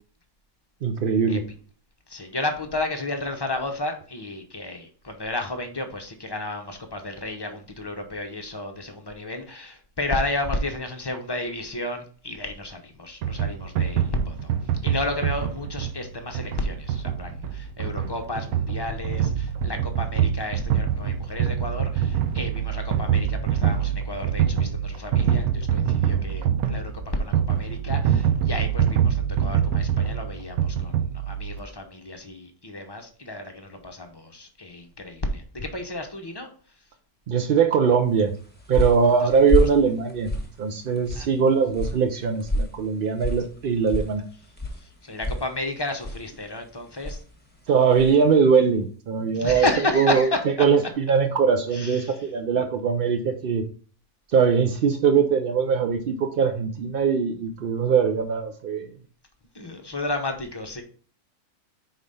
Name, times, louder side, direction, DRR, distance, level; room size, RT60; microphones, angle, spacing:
voice 1, 0.8-1.4 37.3-38.3 38.7-40.3 40.6-44.2 47.7-49.7 49.9-50.3 50.6-53.6 54.3-58.9, right 6 dB, 60° right, 5 dB, 0.5 m, -21 dB
voice 2, 2.1-14.5 14.8-36.5 39.6-39.7 41.1-41.3 44.8-47.2 49.3-50.7 51.7-52.1 59.5-60.8, left 2 dB, 25° left, 5 dB, 0.6 m, -32 dB
sound 1, 13.2-31.6, right 8 dB, 80° right, 1.1 m, -25 dB
sound 2, 38.2-48.3, left 1 dB, 10° left, 1.0 m, -31 dB
5.0 x 4.1 x 5.4 m, 0.43 s
omnidirectional pair, 1.6 m